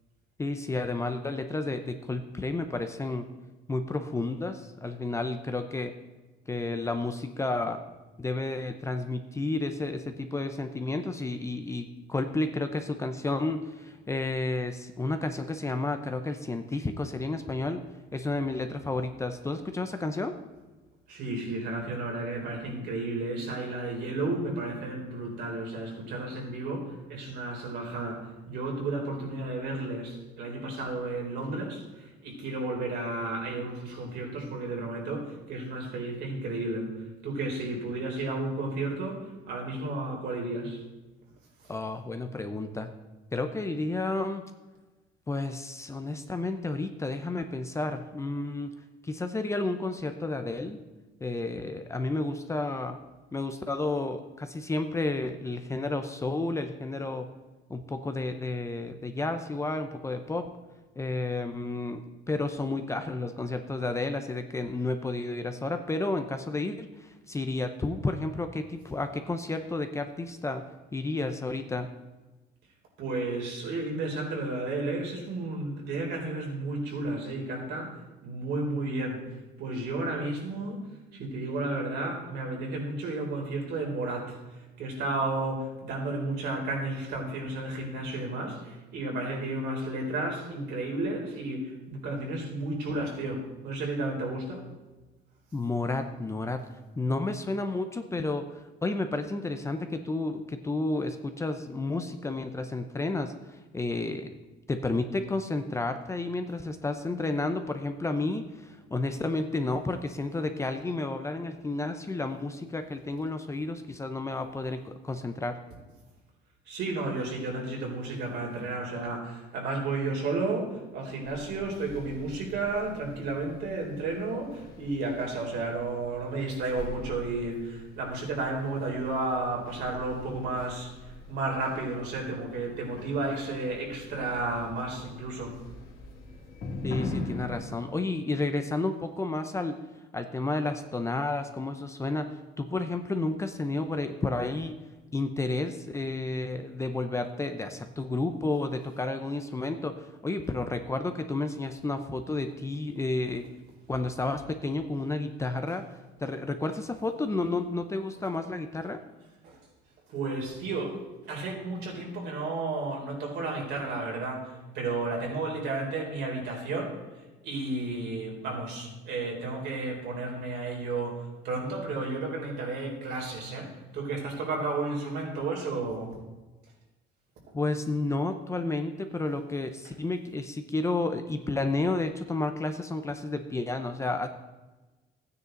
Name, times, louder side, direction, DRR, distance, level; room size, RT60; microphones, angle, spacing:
voice 1, 0.4-3.3 3.7-5.9 6.5-7.8 8.2-20.3 41.7-42.9 43.3-44.4 45.3-48.7 49.0-50.8 51.2-53.0 53.3-57.3 57.7-60.5 61.0-70.6 70.9-71.9 95.5-96.7 97.0-103.3 103.7-104.4 104.7-115.6 136.8-139.8 140.1-144.8 145.1-153.5 153.9-155.9 156.2-159.0 177.5-184.3, left 2 dB, 15° left, 7 dB, 0.8 m, -31 dB
voice 2, 21.1-36.9 37.2-40.8 73.0-77.9 78.2-79.2 79.6-80.8 81.1-84.4 84.8-94.6 116.7-135.6 159.4-159.6 160.1-167.0 167.4-176.2 177.5-177.6, right 2 dB, 70° right, -1 dB, 3.9 m, -32 dB
sound 1, 121.2-137.7, left 2 dB, 55° left, 2.9 m, -43 dB
14.0 x 9.7 x 4.0 m, 1.2 s
cardioid pair, 130°, 18 cm